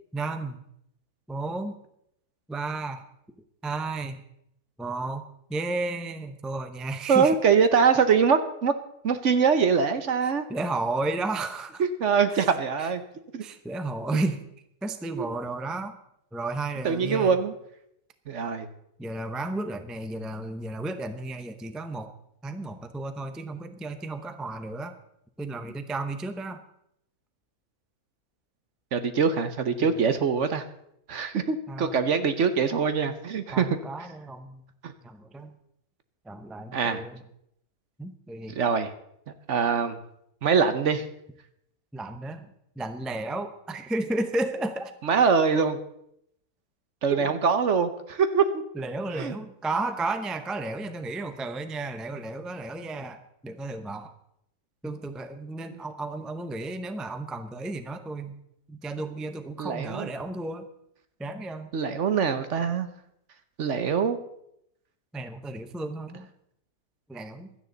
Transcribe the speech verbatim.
năm, bốn, ba, hai, một. Yeah, thua rồi nha. Ơ, kỳ vậy ta, sao tự nhiên mất mất mất trí nhớ vậy lẽ sao? Lễ hội đó. Ơ, trời ơi! Lễ hội, festival đồ đó. Rồi hai đều Tự nhiên cái nha. quên. Rồi. Giờ là ván quyết định nè, giờ là giờ là quyết định nha, giờ chỉ có một thắng một là thua thôi chứ không có chơi chứ không có hòa nữa. Tôi lần này tôi cho ông đi trước đó. Cho đi trước hả? Sao đi trước dễ thua quá ta? Có cảm giác đi trước dễ thua nha. Không có đâu không. Chậm rồi đó. Chậm lại. À. Rồi. À, máy lạnh đi. Lạnh đó. Lạnh lẽo. Má ơi luôn. Từ này không có luôn. Lẽo lẽo. Có có nha, có lẽo nha, tôi nghĩ một từ nha, lẽo lẽo có lẽo nha. Đừng có từ một. Tôi tôi nên ông ông ông ông có nghĩ nếu mà ông cần gợi ý thì nói tôi. Cho tôi kia tôi cũng không lẽo. Nỡ để ông thua. Ráng đi ông. Lẽo nào ta? Lẽo. Này là một từ địa phương thôi. Lẽo.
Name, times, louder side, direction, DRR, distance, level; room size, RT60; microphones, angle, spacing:
voice 1, 0.1-0.6 1.3-1.8 2.5-3.1 3.6-4.2 4.8-5.2 5.5-7.4 10.2-11.8 12.3-12.9 13.4-14.5 14.8-16.0 16.3-17.4 19.0-22.1 22.4-24.9 25.4-26.6 29.8-30.0 31.7-32.0 33.5-34.6 35.0-35.5 36.2-37.2 38.0-38.6 41.9-44.9 47.1-47.3 48.7-54.1 54.8-58.3 58.7-60.7 61.2-61.7 65.1-66.3 67.1-67.5, right 2 dB, ahead, 8 dB, 0.5 m, -33 dB
voice 2, 7.1-8.7 9.0-10.4 12.0-13.0 13.3-13.4 15.2-15.3 16.8-17.5 18.3-18.7 28.9-30.6 31.1-33.7 34.8-34.9 36.7-37.0 38.5-38.9 39.5-40.0 40.4-41.0 45.0-45.8 47.0-48.6 49.2-49.3 59.6-60.1 61.7-62.9 63.6-64.2, right 6 dB, 55° right, 10 dB, 1.1 m, -23 dB
16.5 x 12.5 x 4.0 m, 0.76 s
omnidirectional pair, 1.6 m